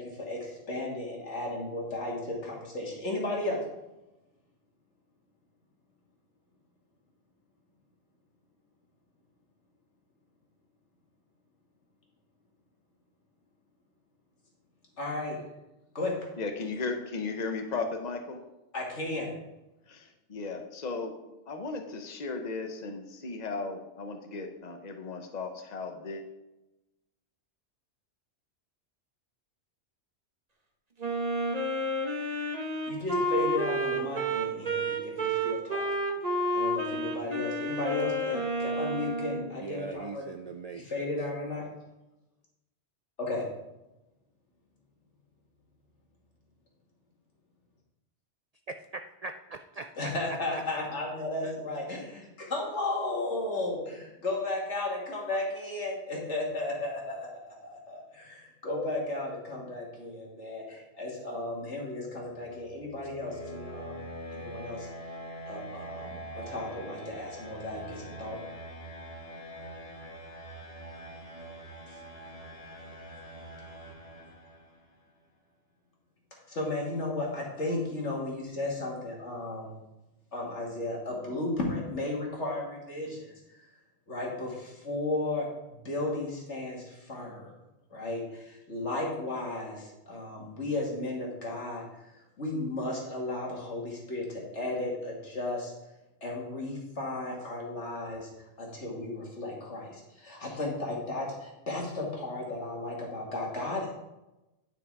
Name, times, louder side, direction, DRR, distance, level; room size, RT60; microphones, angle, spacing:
voice 1, 0.0-3.6 15.0-15.4 15.9-16.1 18.7-19.3 32.9-35.9 36.5-40.3 40.8-41.7 43.2-43.4 50.0-64.0 64.3-64.9 65.4-68.4 76.5-79.7 80.3-83.6 84.1-85.5 85.8-87.5 87.9-91.8 92.4-95.7 96.2-98.3 98.6-104.0, left 2 dB, 85° left, -2 dB, 2.6 m, -34 dB
voice 2, 16.4-18.4 19.9-21.1 21.5-26.2, left 4 dB, 40° left, 5 dB, 1.0 m, -36 dB
Wind instrument woodwind instrument, 31.0-39.5, right 1 dB, 35° right, 1.2 m, -30 dB
voice 3, 39.6-41.1 48.7-48.8 49.2-50.6 51.4-51.5, right 4 dB, 60° right, 8 dB, 0.4 m, -41 dB
sound 1, 62.0-74.9, equal, 60° left, 1.9 m, -44 dB
9.8 x 5.9 x 4.8 m, 0.98 s
omnidirectional pair, 1.2 m